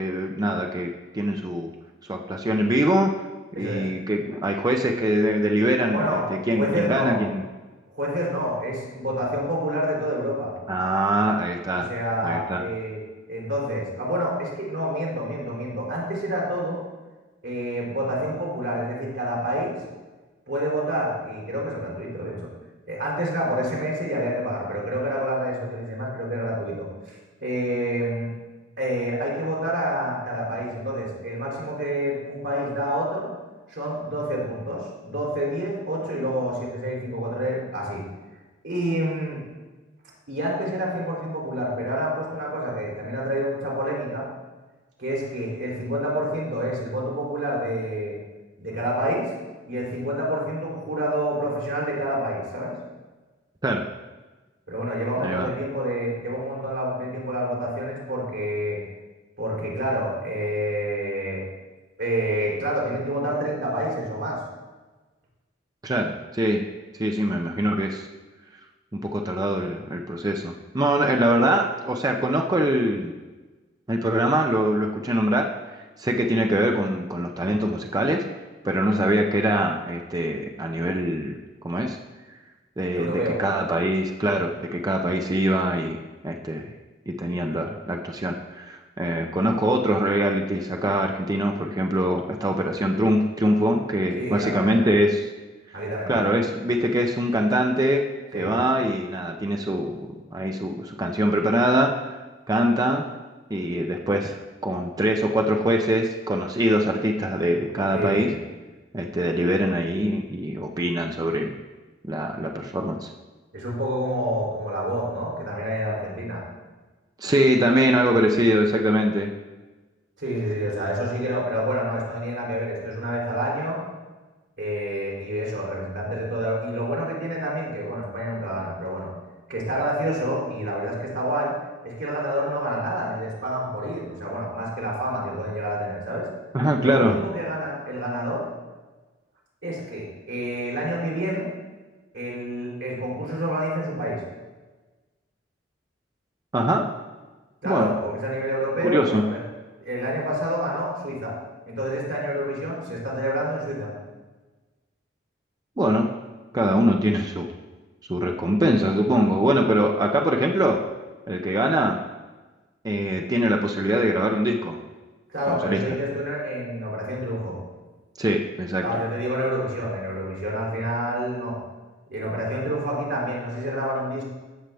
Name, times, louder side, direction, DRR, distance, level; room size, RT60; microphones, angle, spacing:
voice 1, 0.0-1.7 2.1-3.3 3.6-7.4 10.7-11.9 12.2-12.6 53.6-53.9 55.2-55.5 65.8-66.6 66.9-68.1 69.0-73.1 73.9-75.5 76.0-78.2 78.6-81.3 81.6-82.0 82.8-86.0 86.2-86.7 87.1-95.3 95.7-95.8 96.1-98.0 98.3-102.2 102.5-103.0 103.5-108.3 108.9-111.6 112.0-113.1 117.2-119.3 136.5-137.2 146.5-146.9 147.6-147.9 148.8-149.2 155.8-156.1 156.5-157.5 158.1-160.8 161.3-162.0 162.8-164.8 165.5-165.8 168.2-168.9, equal, 20° right, 3 dB, 0.6 m, -23 dB
voice 2, 3.5-3.9 5.9-6.2 6.5-7.2 7.9-10.5 11.7-13.0 13.3-16.8 17.4-19.8 20.5-22.5 22.9-28.3 28.8-33.3 33.7-38.0 38.6-39.4 40.3-44.3 45.0-48.2 48.6-49.3 49.6-52.7 54.7-58.8 59.4-61.4 62.0-64.4 82.9-83.4 94.2-94.9 95.7-96.2 98.3-98.5 107.9-108.3 113.5-116.4 120.2-123.8 124.6-129.1 129.5-131.6 131.8-136.3 136.7-138.4 139.6-141.5 142.1-144.2 147.6-149.4 149.8-151.3 151.7-153.9 165.3-167.6 168.8-171.6 172.1-174.2, equal, 85° right, -3 dB, 3.2 m, -28 dB
15.0 x 6.5 x 3.4 m, 1.2 s
head